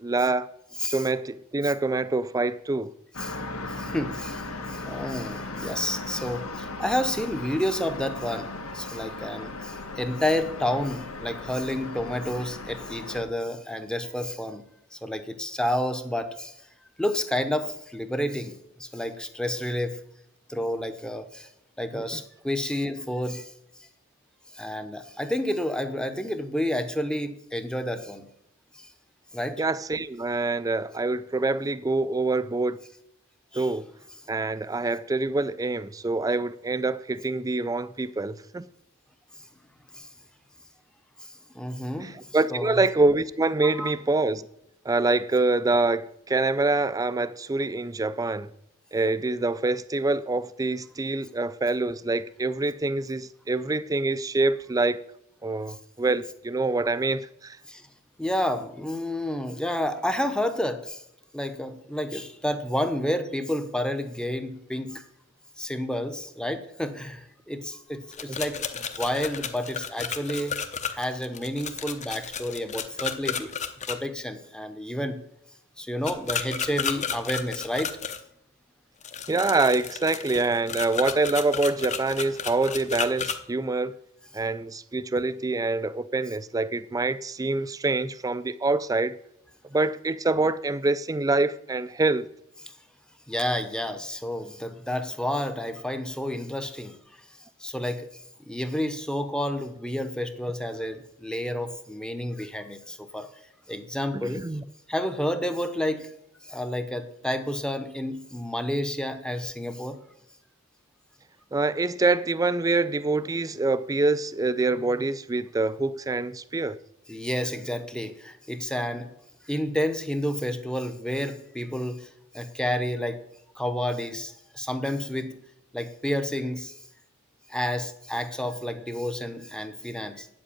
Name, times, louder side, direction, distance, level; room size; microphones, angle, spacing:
voice 1, 0.0-0.5 0.9-2.9 21.9-22.2 29.6-32.8 33.5-33.9 34.3-38.7 42.0-44.5 44.9-48.5 48.9-55.0 55.4-57.6 68.3-68.4 79.3-83.9 84.3-89.1 89.7-92.3 104.1-104.6 111.5-116.8, right 3 dB, 15° right, 0.4 m, -25 dB
sound 1, 3.1-13.2, left 2 dB, 70° left, 1.6 m, -37 dB
voice 2, 3.7-14.6 14.9-16.5 17.0-20.0 20.5-21.5 21.8-23.5 24.5-28.3 28.8-28.9 29.3-29.6 33.5-33.7 39.9-40.1 41.5-42.1 42.5-42.8 43.6-43.9 57.7-57.8 58.2-61.0 61.3-65.0 65.6-70.7 70.9-73.5 73.9-75.2 75.8-78.0 93.3-97.0 97.6-98.1 98.5-103.3 103.7-104.4 104.9-106.1 106.4-110.0 117.1-119.1 119.5-122.1 122.3-123.2 123.6-125.4 125.7-126.7 127.5-130.3, left 1 dB, 5° left, 0.8 m, -30 dB
sound 2, 68.1-74.0 76.0-78.2 79.0-83.4, left 7 dB, 35° left, 0.8 m, -32 dB
9.0 x 7.6 x 8.5 m
head